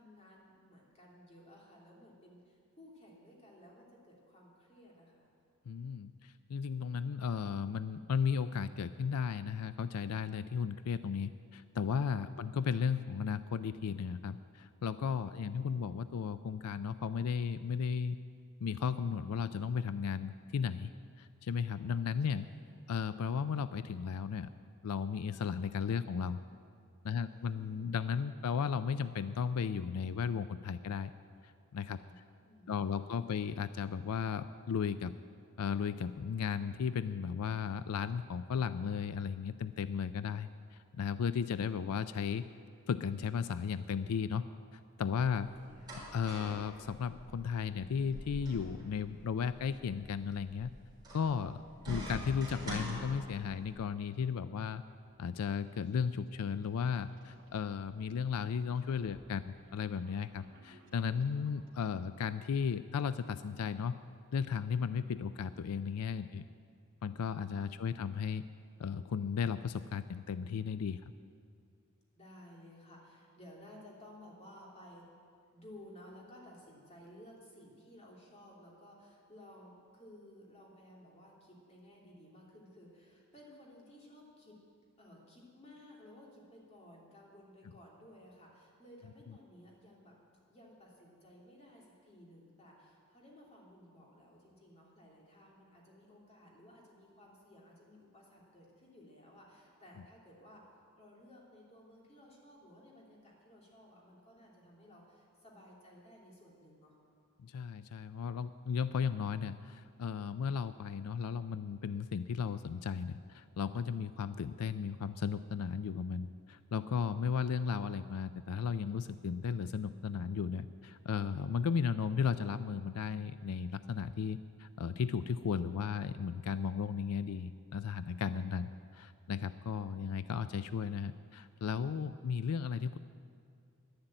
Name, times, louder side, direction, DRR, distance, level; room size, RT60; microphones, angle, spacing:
voice 1, 0.0-5.3 12.1-12.7 22.3-22.6 27.0-27.9 32.0-33.4 45.4-46.0 72.1-75.1 75.5-84.6 85.0-90.2 90.5-100.7 101.0-107.0, left 1 dB, 30° left, -3 dB, 2.8 m, -57 dB
voice 2, 5.7-18.2 18.6-20.9 21.2-22.5 22.9-24.5 24.8-26.4 27.0-31.1 31.4-32.0 32.7-35.1 35.6-42.4 42.9-44.4 45.0-45.5 46.1-50.7 51.1-54.8 55.2-64.0 64.3-66.5 67.0-68.4 68.8-71.0 107.4-133.0, left 6 dB, 90° left, 13 dB, 0.4 m, -35 dB
Office basement bathroom door, 45.3-53.7, right 1 dB, 20° right, 4.0 m, -45 dB
sound 1, 55.2-61.7, right 1 dB, 60° right, 2.9 m, -63 dB
11.5 x 10.5 x 8.8 m, 2.2 s
head